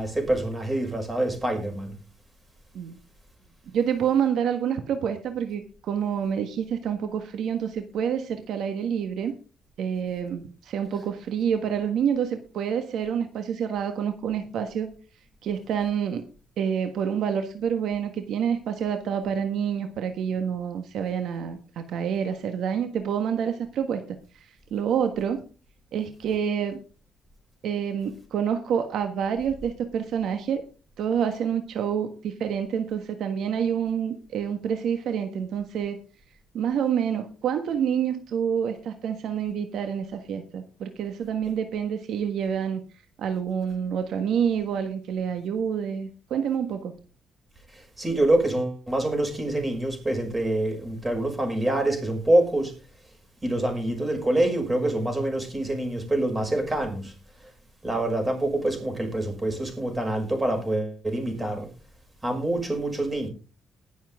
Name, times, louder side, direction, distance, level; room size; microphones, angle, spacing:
voice 1, 0.0-1.9 41.4-41.5 48.0-52.7 53.4-57.1 57.8-61.7 62.2-63.3, right 1 dB, 15° right, 5.8 m, -26 dB
voice 2, 3.7-9.4 9.8-14.9 15.4-16.2 16.6-24.0 24.7-25.4 25.9-26.8 27.6-30.6 31.0-36.0 36.5-42.8 43.2-46.9, right 8 dB, 75° right, 1.4 m, -27 dB
20.5 x 7.3 x 3.6 m
cardioid pair, 90°, 0 cm